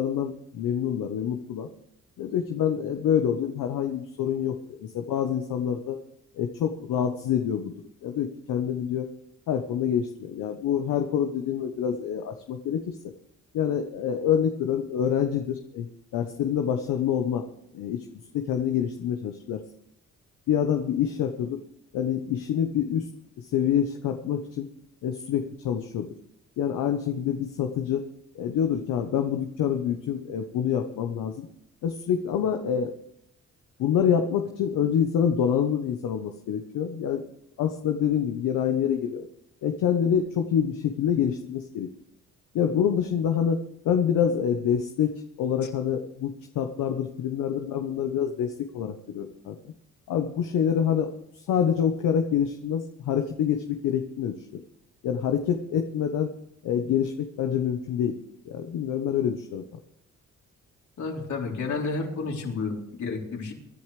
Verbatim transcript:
Memnunlar ve mutlular. Ve diyor ki ben e, böyle olayım, herhangi bir sorun yok diyor. Mesela bazı insanlar da e, çok rahatsız ediyor bu durum. Ya diyor ki kendimi diyor her konuda geliştiriyor. Yani bu her konu dediğimi biraz e, açmak gerekirse. Yani e, örnek veriyorum öğrencidir. E, derslerinde başarılı olma e, içgüdüsü kendini geliştirmeye çalışır dersin. Bir adam bir iş yapıyordur. Yani işini bir üst seviyeye çıkartmak için e, sürekli çalışıyordur. Yani aynı şekilde bir satıcı e, diyordur ki abi ben bu dükkanı büyüteyim, e, bunu yapmam lazım. E, sürekli ama e, bunları yapmak için önce insanın donanımlı bir insan olması gerekiyor. Yani aslında dediğim gibi yine aynı yere geliyor. E, kendini çok iyi bir şekilde geliştirmesi gerekiyor. Ya bunun dışında hani ben biraz e, destek olarak hani bu kitaplardır, filmlerdir ben bunları biraz destek olarak görüyorum zaten. Abi bu şeyleri hani sadece okuyarak gelişilmez, harekete geçmek gerektiğini düşünüyorum. Yani hareket etmeden e, gelişmek bence mümkün değil. Yani bilmiyorum ben öyle düşünüyorum. Tabii tabii. Genelde her konu için bu gerekli bir şey.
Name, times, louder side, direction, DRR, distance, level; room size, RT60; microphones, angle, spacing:
voice 1, 0.0-1.7 2.2-6.0 6.3-7.7 8.0-9.1 9.5-13.0 13.5-15.9 16.1-17.4 17.7-18.0 18.3-19.6 20.5-21.6 21.9-23.1 23.4-24.7 25.0-26.1 26.6-28.1 28.3-31.5 31.8-32.9 33.8-37.2 37.6-39.3 39.6-41.9 42.5-43.6 43.8-45.1 45.4-49.6 50.1-54.6 55.0-56.3 56.6-58.1 58.4-59.6, left 8 dB, 80° left, 5 dB, 1.2 m, -26 dB
voice 2, 61.0-63.5, left 4 dB, 65° left, 0 dB, 3.9 m, -31 dB
24.5 x 11.0 x 3.4 m, 0.77 s
supercardioid pair, 60°, 32 cm